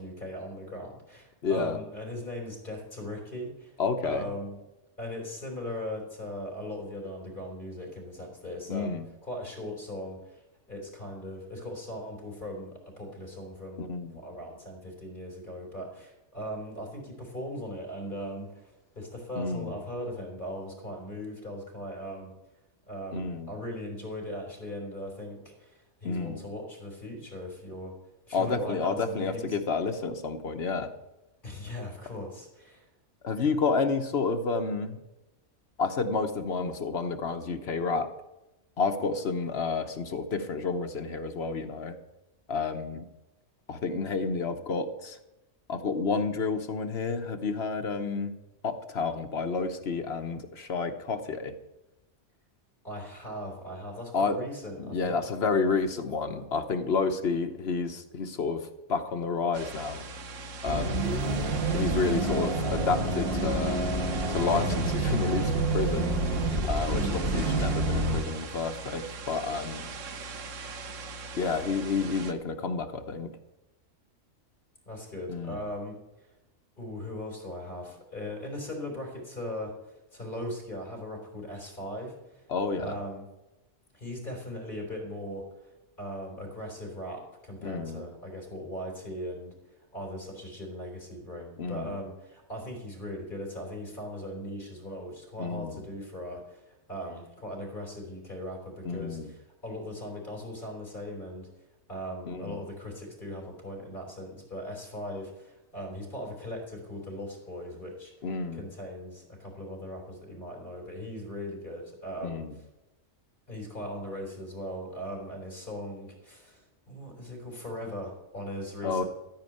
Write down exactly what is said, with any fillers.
U K underground. Yeah. Um, and his name is Death to Ricky. Okay. Um, and it's similar to a lot of the other underground music in the sense that it's um, mm. quite a short song. It's kind of, it's got a sample from a popular song from mm. what, around ten, fifteen years ago, but um, I think he performs on it, and um, it's the first mm. song that I've heard of him, but I was quite moved, I was quite, um, um, mm. I really enjoyed it actually, and I think he's mm. one to watch for the future if you're... If I'll you're definitely, I'll definitely have to give that a listen at some point, yeah. Yeah, of course. Have you got any sort of, um, I said most of mine were sort of underground U K rap. I've got some uh, some sort of different genres in here as well, you know. Um, I think namely I've got I've got one drill song in here. Have you heard um, Uptown by Lowski and Shy Cartier? I have, I have. That's quite I, recent. I yeah, think. That's a very recent one. I think Lowski, he's he's sort of back on the rise now. Um, he's really sort of adapted to, to life since he's been released from prison, uh, which obviously he's never been in prison in the first place. But um, yeah, he, he, he's making a comeback, I think. That's good. Mm. Um, ooh, who else do I have? Uh, in a similar bracket to, to Lowski, I have a rapper called S five. Oh yeah. Um, he's definitely a bit more um, aggressive rap compared mm. to, I guess, what Y T and others such as Jim Legacy bring. Mm. But um, I think he's really good at it. I think he's found his own niche as well, which is quite mm. hard to do for a um, quite an aggressive U K rapper, because mm. a lot of the time it does all sound the same, and um, mm. a lot of the critics do have a point in that sense. But S five, um, he's part of a collective called the Lost Boys, which mm. contains a couple of other rappers that you might know, but he's really good. Um, mm. He's quite underrated as well, um, and his song, what is it called, Forever, on his recent... Oh.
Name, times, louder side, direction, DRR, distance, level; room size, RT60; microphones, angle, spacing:
voice 1, 0.0-3.7 4.0-4.6 5.0-10.4 10.7-22.3 22.9-27.9 28.3-29.6 31.4-32.8 52.8-55.2 66.9-67.2 74.9-76.0 76.8-82.4 82.8-83.3 83.9-85.4 86.0-101.5 101.9-108.1 108.5-112.4 113.5-119.1, equal, 40° left, 0 dB, 4.1 m, -39 dB
voice 2, 1.4-1.8 3.8-4.3 8.7-9.0 13.8-14.1 19.3-19.8 23.1-23.5 26.0-26.4 28.3-30.9 33.2-35.0 35.8-38.1 38.8-42.0 42.5-43.1 43.7-45.2 45.7-48.3 48.6-51.6 54.1-54.4 54.8-60.0 60.6-61.1 61.7-63.8 64.3-66.1 66.7-69.9 71.4-73.3 75.3-75.6 82.5-83.0 87.6-88.0 91.6-92.0 95.4-95.8 98.8-99.3 102.3-102.6 108.2-108.6 112.2-112.6 118.8-119.0, left 4 dB, 60° left, 7 dB, 1.2 m, -30 dB
sound 1, 59.5-72.3, right 3 dB, 85° right, 1.3 m, -41 dB
sound 2, 60.6-68.2, right 2 dB, 50° right, 1.5 m, -28 dB
14.0 x 5.3 x 9.2 m, 0.97 s
omnidirectional pair, 1.3 m